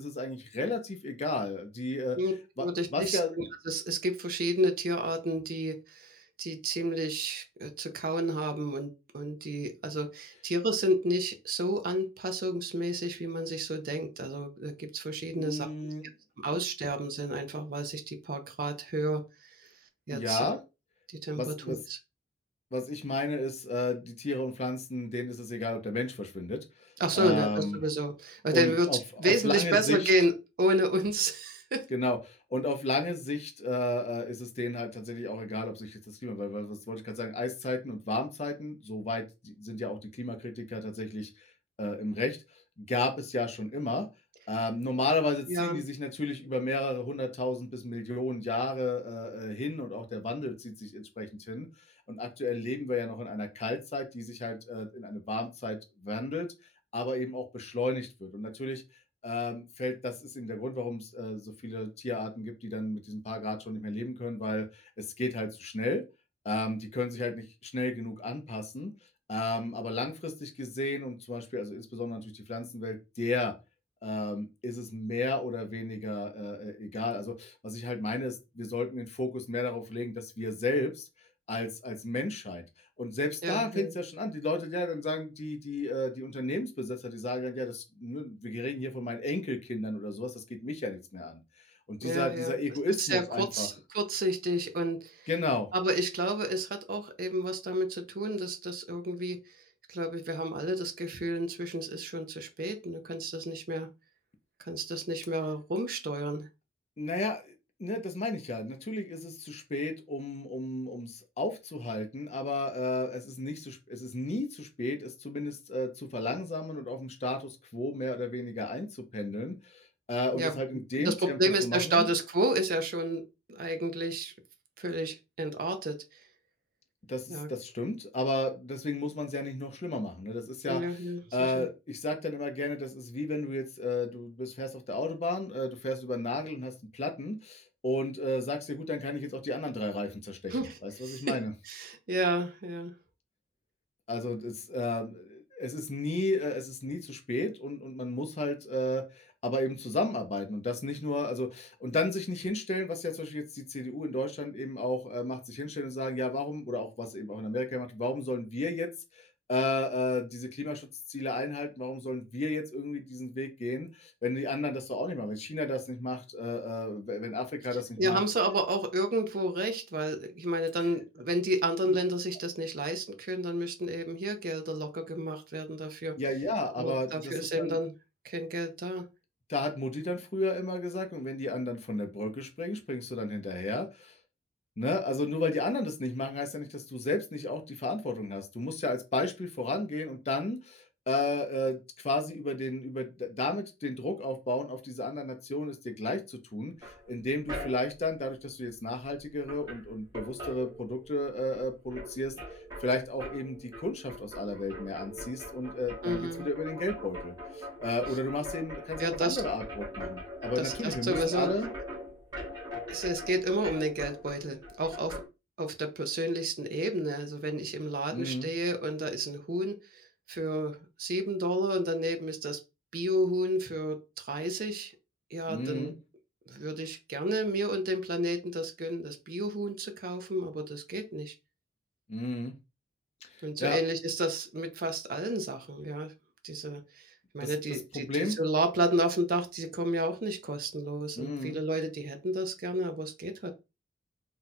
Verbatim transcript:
ist es eigentlich relativ egal. Die, äh, Hm, wa würde ich was nicht ja sagen. Also, es es gibt verschiedene Tierarten, die die ziemlich, äh, zu kauen haben und und die also, Tiere sind nicht so anpassungsmäßig, wie man sich so denkt. Also, da gibt's verschiedene Sachen, die hm, jetzt am Aussterben sind, einfach weil sich die paar Grad höher jetzt, äh, ja, die was Temperatur was ist. was ich meine, ist, äh, die Tiere und Pflanzen, denen ist es egal, ob der Mensch verschwindet. Ach so, ne, das Ähm, sowieso. Weil denen und wird's auf auf wesentlich lange besser Sicht gehen ohne uns. genau, und auf lange Sicht, äh, äh, ist es denen halt tatsächlich auch egal, ob sich jetzt das Klima weil weil was wollte ich grad sagen? Eiszeiten und Warmzeiten, so weit s sind ja auch die Klimakritiker tatsächlich, äh, im Recht, gab es ja schon immer. Ähm, normalerweise ziehen die Ja, sich natürlich über mehrere hunderttausend bis Millionen Jahre, äh, äh, hin und auch der Wandel zieht sich entsprechend hin. Und aktuell leben wir ja noch in einer Kaltzeit, die sich halt, äh, in eine Warmzeit wandelt, aber eben auch beschleunigt wird. Und natürlich ähm, fällt das ist eben der Grund, warum's, äh, so viele Tierarten gibt, die dann mit diesen paar Grad schon nicht mehr leben können, weil es geht halt zu schnell. Ähm, die können sich halt nicht schnell genug anpassen. Ähm, aber langfristig gesehen und zum Beispiel also insbesondere natürlich die Pflanzenwelt, der, ähm, ist es mehr oder weniger, äh, äh, egal. Also, was ich halt meine, ist, wir sollten den Fokus mehr darauf legen, dass wir selbst als als Menschheit und selbst ja, da fängt's ja. ja schon an. Die Leute, ja, dann sagen die die, äh die Unternehmensbesitzer, die sagen dann: „Ja, das ne, wir reden hier von meinen Enkelkindern oder so was, das geht mich ja nichts mehr an.“ Und Ja, dieser ja. dieser Das ist sehr Egoismus einfach kurz kurzsichtig und genau. aber ich glaube, es hat auch eben was damit zu tun, dass das irgendwie ich glaube, wir haben alle das Gefühl inzwischen, es ist schon zu spät und du kannst das nicht mehr kannst das nicht mehr rumsteuern. Na ja, ne, das meine ich ja. Natürlich ist es zu spät, um um um's aufzuhalten, aber, äh, es ist nicht zu sp es ist nie zu spät, es zumindest, äh, zu verlangsamen und aufm Status quo mehr oder weniger einzupendeln, äh, und das Ja, halt in das dem Tempo Problem zu ist, der machen. Status quo ist ja schon eigentlich völlig entartet. Das ist Ja, das stimmt, aber deswegen muss man's ja nicht noch schlimmer machen, ne? Das ist ja ja, ja, sicher. äh, ich sage dann immer gerne, das ist wie wenn du jetzt, äh du bist fährst auf der Autobahn, äh, du fährst über 'n Nagel und hast 'n Platten und, äh, sagst dir: „Gut, dann kann ich jetzt auch die anderen drei Reifen zerstechen.“ Weißt du, was ich meine? Ja, ja. Also, das, ähm es ist nie äh, es ist nie zu spät und und man muss halt, äh, aber eben zusammenarbeiten und das nicht nur also und dann sich nicht hinstellen, was ja zum Beispiel jetzt die C D U in Deutschland eben auch, äh, macht, sich hinstellen und sagen: „Ja, warum“ oder auch was eben auch in Amerika macht: „Warum sollen wir jetzt, äh, äh, diese Klimaschutzziele einhalten? Warum sollen wir jetzt irgendwie diesen Weg gehen, wenn die anderen das doch auch nicht machen? Wenn China das nicht macht, äh, äh, we wenn Afrika das nicht Ja, haben macht?“ sie aber auch irgendwo recht, weil ich meine dann, wenn die anderen Länder sich das nicht leisten können, dann müssten eben hier Gelder locker gemacht werden dafür. Ja, ja, Aber aber dafür das ist ist eben dann dann kein Geld da. da hat Mutti dann früher immer gesagt: „Und wenn die anderen von der Brücke springen, springst du dann hinterher?“ Ne? Also, nur weil die anderen das nicht machen, heißt ja nicht, dass du selbst nicht auch die Verantwortung hast. Du musst ja als Beispiel vorangehen und dann, äh, äh, quasi über den über d damit den Druck aufbauen, auf diese anderen Nationen es dir gleich zu tun, indem du vielleicht dann, dadurch, dass du jetzt nachhaltigere und und bewusstere Produkte, äh, äh, produzierst, vielleicht auch eben die Kundschaft aus aller Welt mehr anziehst und, äh, dann geht's wieder Mhm. über den Geldbeutel. Äh, oder du machst eben kannst Ja, eben auf das andere Art Druck machen. Aber das natürlich, wir erst müssen sowieso. alle Es es geht immer um den Geldbeutel, auch auf auf der persönlichsten Ebene. Also, wenn ich im Laden mhm, stehe und da ist 'n Huhn für sieben Dollar und daneben ist das Biohuhn für dreißig, ja, dann mhm. würde ich gerne mir und dem Planeten das gönnen, das Biohuhn zu kaufen, aber das geht nicht. Mhm. Und so Ja, ähnlich ist das mit fast allen Sachen, ja. Diese ich meine, das das die die die Problem Solarplatten auf dem Dach, die kommen ja auch nicht kostenlos und viele mhm. Leute, die hätten das gerne, aber es geht halt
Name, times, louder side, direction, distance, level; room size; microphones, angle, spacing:
voice 1, 0.0-2.2 2.6-3.3 15.3-16.1 20.1-20.6 21.4-21.8 22.7-26.6 27.1-27.8 28.5-30.1 31.9-41.5 41.8-42.4 42.8-44.1 44.5-51.7 52.1-56.5 56.9-58.8 59.2-66.0 66.4-68.9 69.3-73.5 74.0-81.1 81.5-82.6 83.0-91.4 91.9-93.7 95.3-95.7 107.0-107.5 107.8-118.9 119.1-119.8 120.1-122.1 127.1-131.1 131.3-141.5 144.1-158.9 159.2-168.2 176.2-177.8 179.5-184.2 184.8-211.7 218.1-218.5 225.5-225.9 232.1-232.5 233.2-233.8 237.4-237.5 237.9-238.4 241.2-241.6, left 2 dB, 40° left, 0.6 m, -33 dB
voice 2, 2.6-15.7 16.4-19.2 20.1-20.6 21.2-22.0 27.0-28.9 29.2-30.3 30.6-31.8 45.5-45.8 83.4-83.9 92.0-92.6 93.0-95.3 95.7-99.4 99.9-103.9 104.7-106.5 120.3-120.6 121.0-123.2 123.5-124.3 124.8-126.0 127.3-127.5 130.7-131.7 140.5-141.3 141.7-142.9 168.0-176.2 176.8-177.9 178.2-179.0 206.0-206.5 209.0-209.4 210.6-211.5 212.9-215.2 215.6-219.8 220.3-222.6 222.9-224.9 225.3-225.9 226.5-231.3 233.4-236.1 236.4-237.1 237.3-243.5, right 1 dB, 55° right, 0.6 m, -31 dB
sound 1, 196.8-198.1 199.1-199.2 199.4-201.2 201.5-215.3, left 1 dB, 25° right, 0.9 m, -42 dB
2.7 x 2.3 x 4.1 m
head